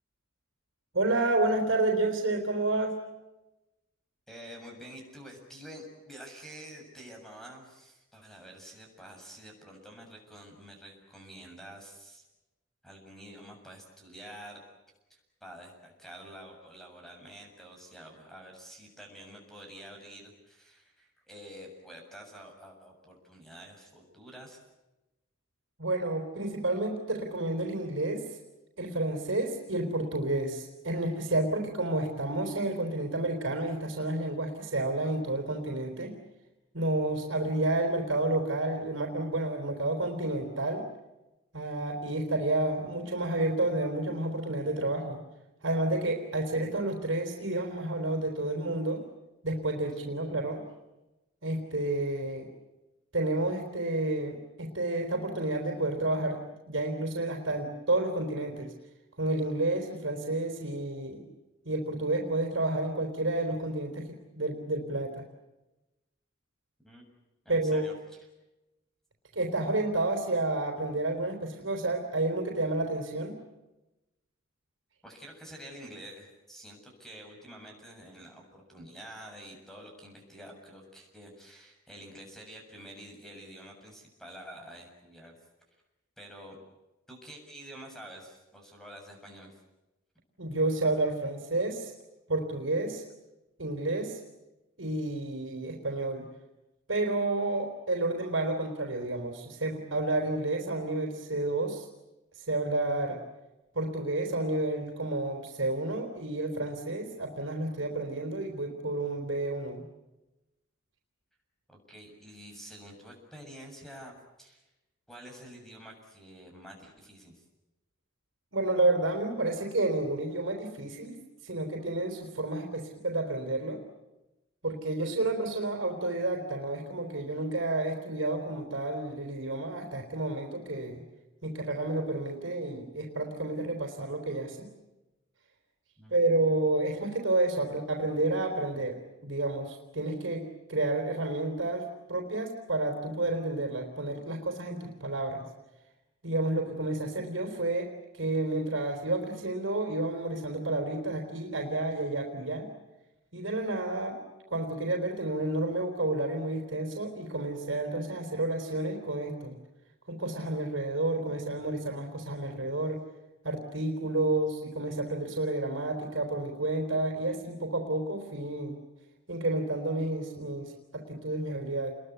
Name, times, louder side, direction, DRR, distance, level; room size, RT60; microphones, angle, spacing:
voice 1, 0.9-3.0 25.8-28.3 28.8-36.2 36.7-40.9 41.5-45.2 45.6-49.0 49.4-50.6 51.4-52.5 53.1-58.7 59.2-61.2 61.6-65.2 67.5-67.9 69.3-73.4 90.4-91.9 92.3-93.0 93.6-94.2 94.8-96.3 96.9-101.9 102.3-103.2 103.7-109.8 118.5-123.8 124.6-131.0 131.4-134.7 136.1-145.5 146.2-152.7 153.3-154.2 154.5-159.6 160.1-163.0 163.4-168.8 169.3-171.9, right 2 dB, 75° right, 3 dB, 3.8 m, -30 dB
voice 2, 4.3-12.2 12.8-14.6 15.1-24.6 66.8-67.1 67.4-67.9 75.0-85.4 86.2-86.6 87.1-89.6 111.7-114.7 115.1-117.4 136.0-136.6, equal, ahead, 1 dB, 7.2 m, -48 dB
29.5 x 22.0 x 8.3 m, 1.0 s
head